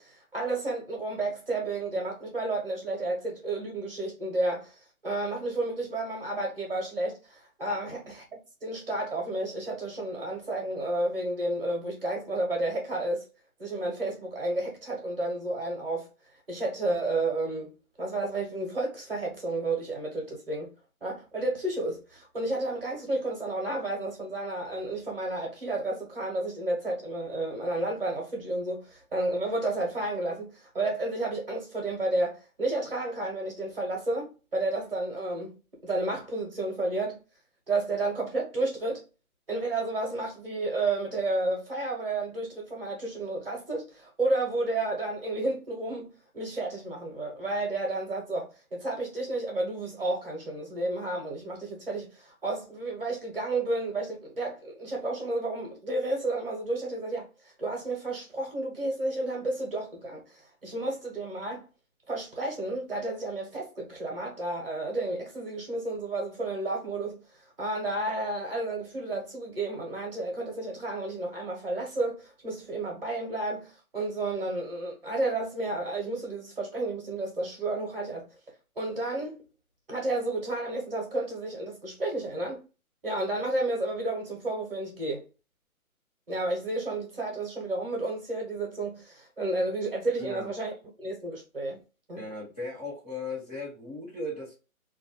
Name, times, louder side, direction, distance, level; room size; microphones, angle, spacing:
voice 1, 0.0-4.8 5.0-13.2 13.6-16.1 16.5-20.7 21.0-35.5 35.8-37.2 37.7-39.0 39.5-46.1 46.3-61.6 62.1-78.3 78.8-79.4 79.9-82.6 83.0-85.3 86.3-90.7 91.0-91.8 92.1-92.2, right 2 dB, 40° right, 0.8 m, -31 dB
voice 2, 90.2-90.5 92.1-94.6, left 2 dB, 25° left, 1.1 m, -37 dB
2.4 x 2.3 x 2.8 m
hypercardioid pair, 175°, 43 cm